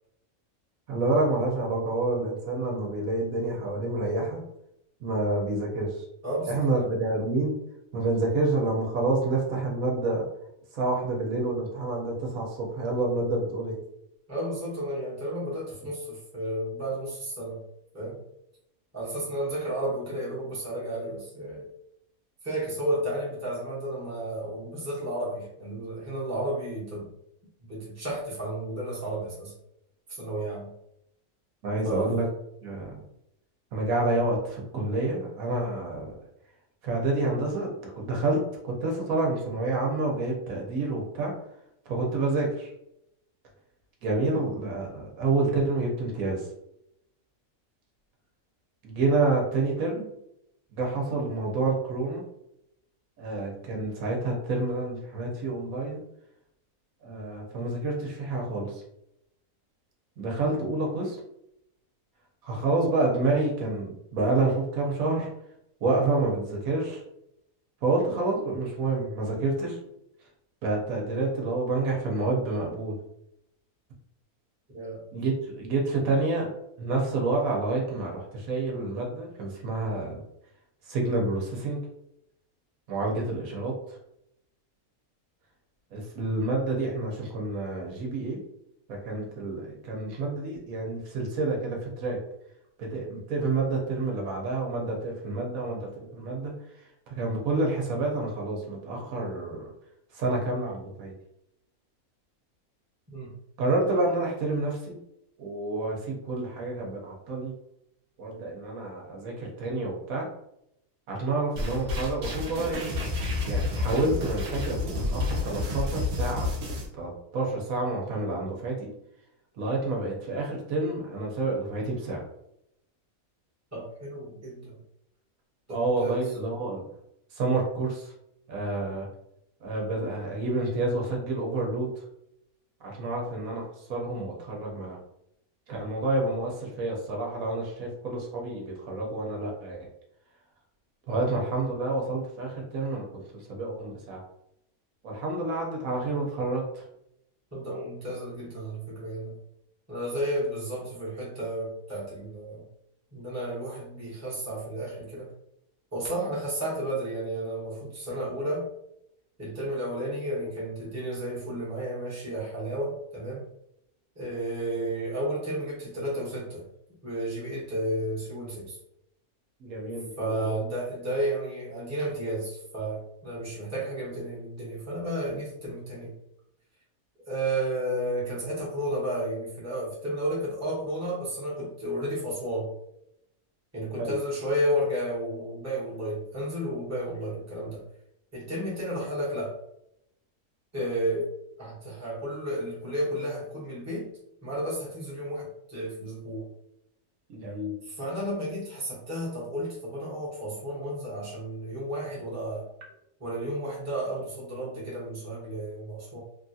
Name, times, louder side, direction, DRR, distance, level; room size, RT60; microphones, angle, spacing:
voice 1, 0.9-4.4 5.0-6.0 6.5-7.5 7.9-10.2 10.7-13.8 31.6-32.3 32.6-33.0 33.7-36.1 36.8-38.4 38.6-41.3 41.9-42.7 44.0-46.4 48.8-50.1 50.7-52.2 53.2-56.0 57.0-58.8 60.2-61.2 62.4-65.3 65.8-67.0 67.8-69.8 70.6-73.0 75.1-76.5 76.8-80.2 80.9-81.8 82.9-84.0 85.9-88.4 88.9-92.2 92.8-96.5 97.1-99.7 100.1-101.1 103.6-104.9 105.4-107.5 108.2-110.3 111.1-112.9 113.5-116.5 117.0-118.9 119.6-122.2 125.7-126.8 127.3-128.1 128.5-129.1 129.6-131.9 132.8-135.0 135.7-139.8 141.1-143.2 143.5-144.2 145.0-146.8 169.6-170.5 184.0-184.1 197.3-197.7, right 2 dB, 75° right, -1 dB, 1.1 m, -28 dB
voice 2, 6.2-6.9 14.3-17.6 17.9-18.2 18.9-21.7 22.4-27.1 27.6-29.5 30.1-30.7 31.8-32.1 74.7-75.0 103.1-103.4 123.7-124.8 125.7-126.2 147.5-149.4 149.9-152.6 153.1-155.3 155.9-158.7 159.4-163.5 164.1-166.7 167.0-168.8 170.2-176.2 177.3-182.7 183.7-187.8 188.3-189.6 190.7-191.3 191.6-194.1 194.4-196.5 197.8-202.7 203.2-206.2, right 1 dB, 15° right, -6 dB, 0.9 m, -32 dB
sound 1, 111.6-116.9, left 2 dB, 55° right, 0.9 m, -30 dB
3.2 x 2.4 x 2.6 m, 0.79 s
omnidirectional pair, 1.5 m